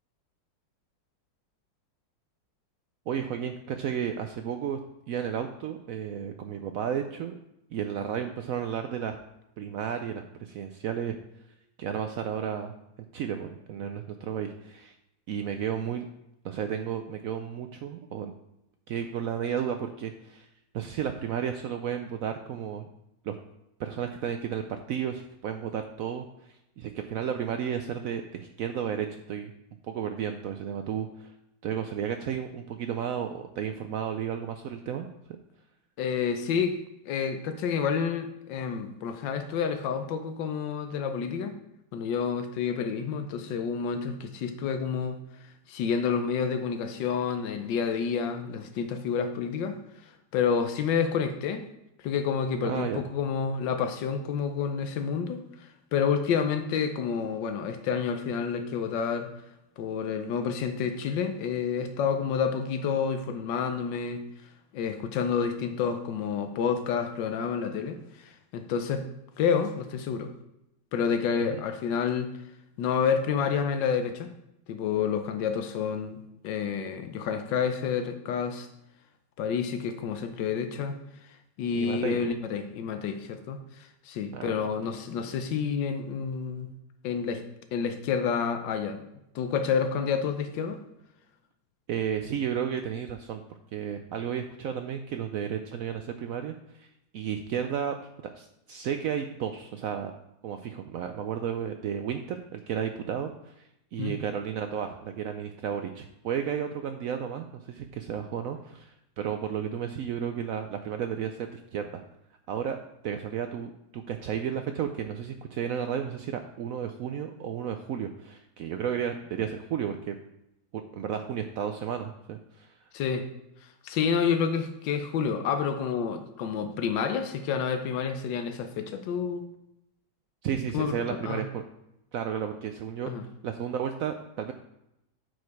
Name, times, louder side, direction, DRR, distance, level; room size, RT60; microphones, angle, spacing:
voice 1, 3.1-4.8 5.1-7.4 7.7-9.2 9.6-11.2 11.8-12.7 13.1-14.9 15.3-16.1 16.4-18.3 18.9-20.5 20.7-22.9 23.2-23.4 23.8-29.5 29.9-31.3 31.6-35.1 52.6-53.0 81.7-82.3 84.3-84.5 91.9-93.4 93.7-96.9 97.1-97.9 98.4-100.1 100.4-112.0 112.5-112.8 113.0-120.2 120.9-122.9 130.4-131.6 132.1-133.1 133.4-134.5, right 8 dB, 80° right, 6 dB, 0.7 m, -33 dB
voice 2, 36.0-36.8 37.0-41.6 41.9-51.7 52.0-59.3 59.8-69.1 69.4-70.3 70.9-72.3 72.8-74.3 74.7-78.7 79.4-86.7 87.0-87.4 87.7-89.0 89.3-90.8 104.0-104.1 122.9-123.3 123.6-129.4 130.7-131.4 133.1-133.3, left 6 dB, 85° left, 7 dB, 1.4 m, -29 dB
8.3 x 4.9 x 4.7 m, 0.83 s
omnidirectional pair, 1.9 m